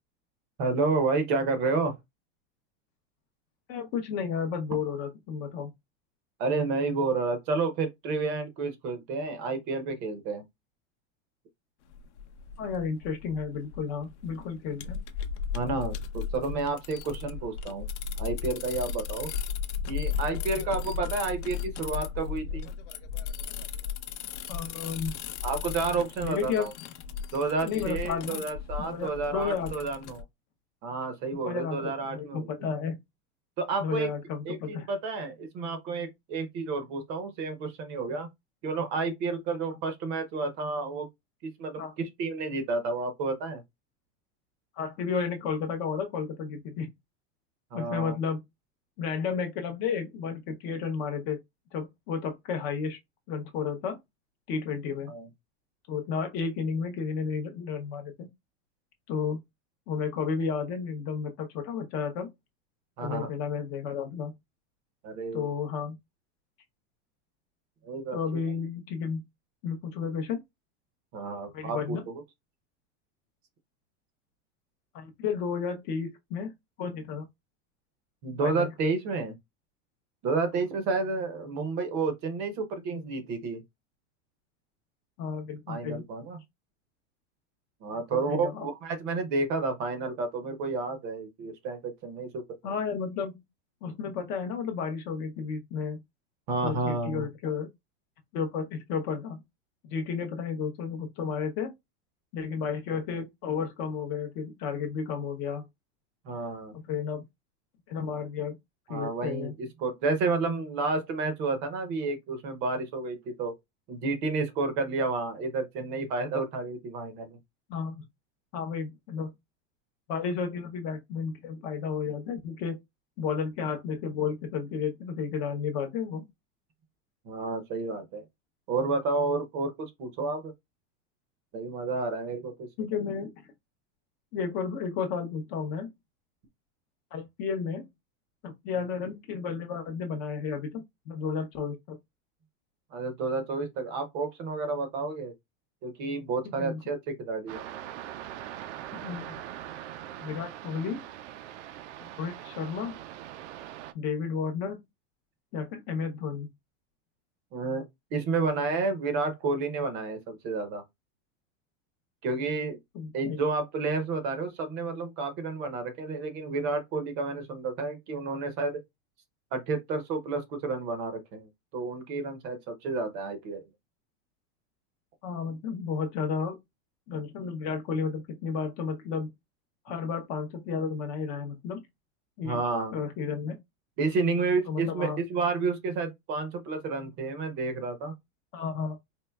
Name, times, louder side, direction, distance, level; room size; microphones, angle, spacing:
voice 1, 0.6-1.9 6.4-10.4 15.5-17.9 18.2-19.3 19.9-22.7 25.4-26.7 27.3-30.2 30.8-32.5 33.6-34.1 34.4-38.3 38.6-41.1 41.4-43.6 47.7-48.2 55.1-55.3 63.0-63.3 65.0-65.5 67.8-68.2 71.1-72.1 78.2-79.4 80.2-83.6 85.7-86.4 87.8-92.7 96.5-97.3 106.3-106.7 108.9-113.5 113.9-117.4 127.2-128.2 128.7-130.5 131.5-132.7 142.9-145.3 145.8-147.6 157.5-157.8 158.1-160.8 162.2-162.8 163.1-168.8 169.5-173.6 182.4-183.0 184.0-188.1, right 3 dB, 30° right, 0.7 m, -30 dB
voice 2, 3.7-5.7 12.6-15.0 24.5-25.2 26.2-26.7 27.6-28.4 28.8-29.7 31.4-33.0 33.8-34.9 41.8-41.9 44.8-46.9 47.7-48.4 49.0-51.4 51.7-53.0 53.3-54.0 54.5-55.1 55.9-58.3 59.1-59.4 59.9-62.3 63.0-64.3 65.3-66.0 68.1-69.2 69.6-70.4 71.5-72.0 74.9-76.5 76.8-77.3 78.4-78.7 85.2-86.0 88.1-88.7 92.6-93.4 93.8-96.0 96.6-97.7 98.3-99.4 99.9-101.7 102.3-105.6 106.7-107.2 107.9-108.6 108.9-109.5 117.7-118.0 118.5-119.3 120.1-122.8 123.2-126.2 132.8-133.3 134.3-135.9 137.1-137.9 138.4-142.0 146.6-146.8 148.9-149.4 150.2-151.0 152.2-153.0 153.9-154.8 155.5-156.5 162.9-163.4 175.2-176.6 177.1-179.3 179.9-181.8 182.4-182.6 182.9-183.6 184.7-185.2 188.5-189.0, left 6 dB, 30° left, 0.6 m, -32 dB
sound 1, 11.9-30.2, left 7 dB, 70° left, 0.7 m, -36 dB
sound 2, 147.5-153.9, right 12 dB, 80° right, 0.6 m, -42 dB
4.5 x 3.0 x 2.2 m
supercardioid pair, 175°, 35 cm